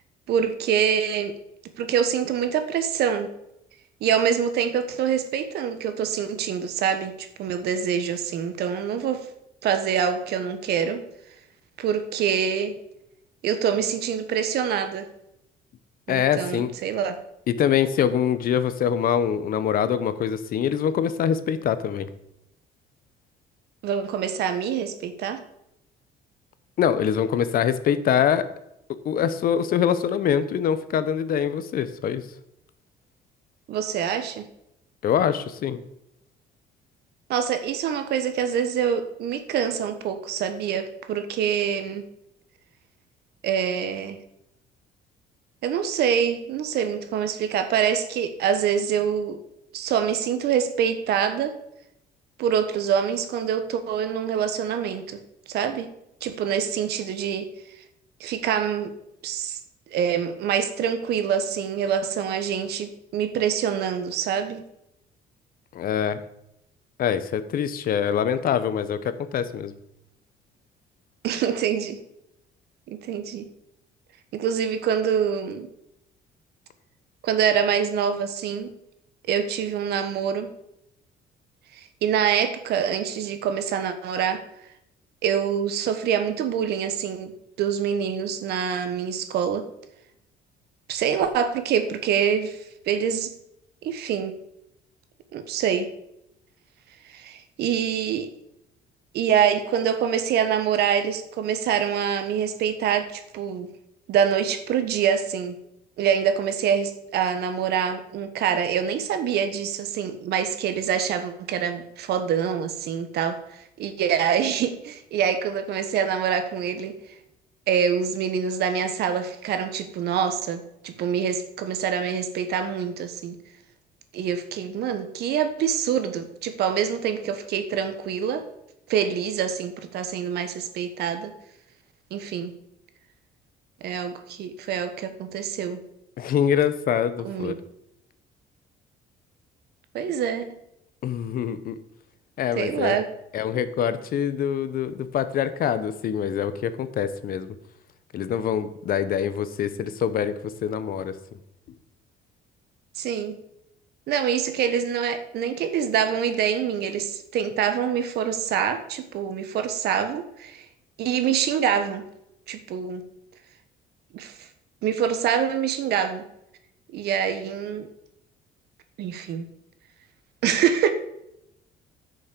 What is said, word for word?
porque porque eu sinto muita pressão e ao mesmo tempo eu tô respeitando o que eu tô sentindo, sabe? Tipo, meu desejo assim. Então eu não vou fazer algo que eu não quero porque eu tô me sentindo pressionada. É, Então, sim. sei lá. E também, se algum dia você arrumar um, um namorado, alguma coisa assim, eles vão começar a respeitar também. Vão começar a me respeitar? Não, eles vão começar a respeitar o, o- a sua- o seu relacionamento e não ficar dando ideia em você, só isso. Você acha? Eu acho, sim. Nossa, isso é uma coisa que às vezes eu me cansa um pouco, sabia? Porque é, eu não sei, não sei muito como explicar. Parece que às vezes eu só me sinto respeitada por outros homens quando eu tô num relacionamento, sabe? Tipo, nesse sentido de ficar é, mais tranquila assim em relação a gente me pressionando, sabe? É, é, isso é triste, é lamentável, mas é o que acontece mesmo. Entendi, entendi. Inclusive, quando, quando eu era mais nova, assim, eu tive um namoro. E na época, antes de começar a namorar, eu sofria muito bullying, assim, dos meninos na minha escola. Sei lá por quê, porque eles, enfim, não sei. E, e aí, quando eu comecei a namorar, eles começaram a me respeitar, tipo, da noite pro dia, assim. E ainda comecei a, res- a namorar um cara, eu nem sabia disso, assim, mas que eles achavam que era fodão, assim, e tal. E aí, e aí, quando eu comecei a namorar com ele, é, os meninos da minha sala ficaram, tipo, nossa, tipo, me res- começaram a me respeitar muito, assim. E eu fiquei, mano, que absurdo. Tipo, ao mesmo tempo que eu fiquei tranquila, feliz, assim, por estar sendo mais respeitada. Enfim, é algo que foi algo que aconteceu Que engraçado, Flor. comigo. Pois é, É, sei mas é, lá. é um recorte do, do, do patriarcado, assim, mas é o que acontece mesmo. Eles não vão dar ideia em você se eles souberem que você namora, assim. Sim. Não, isso que eles não é, nem que eles davam ideia em mim, eles tentavam me forçar, tipo, me forçavam e me xingavam. Tipo, me forçavam e me xingavam. E aí, enfim.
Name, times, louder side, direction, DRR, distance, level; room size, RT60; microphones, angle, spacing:
voice 1, 0.3-1.3 1.8-3.3 4.0-9.3 9.6-11.0 11.8-12.8 13.4-15.1 16.1-17.2 23.8-25.4 33.7-34.5 37.3-42.1 43.4-44.2 45.6-49.4 49.7-51.6 52.4-55.2 55.5-55.9 56.2-57.5 58.2-58.9 59.2-59.6 59.9-64.6 71.2-72.0 72.9-73.5 74.3-75.7 77.2-78.7 79.3-80.5 81.7-84.4 85.2-89.7 90.9-93.3 93.8-94.4 95.3-95.9 97.0-98.3 99.1-103.7 104.1-105.6 106.0-117.0 117.7-123.4 124.1-128.4 128.9-131.3 132.1-132.5 133.8-135.8 137.2-137.6 139.9-140.6 142.6-143.1 152.9-153.4 154.1-160.6 161.0-162.1 162.5-163.0 164.1-164.5 164.8-166.3 166.9-167.9 169.0-169.5 170.4-170.9, right 8 dB, 75° right, 9 dB, 1.4 m, -25 dB
voice 2, 16.1-16.7 17.5-22.1 26.8-28.5 29.0-32.2 35.0-35.8 65.7-66.2 67.0-69.7 136.2-137.5 141.0-141.7 142.4-143.0 143.3-147.5 148.1-151.2, left 8 dB, 60° left, 13 dB, 1.0 m, -24 dB
10.5 x 6.4 x 6.8 m, 0.82 s
cardioid pair, 110°, 17 cm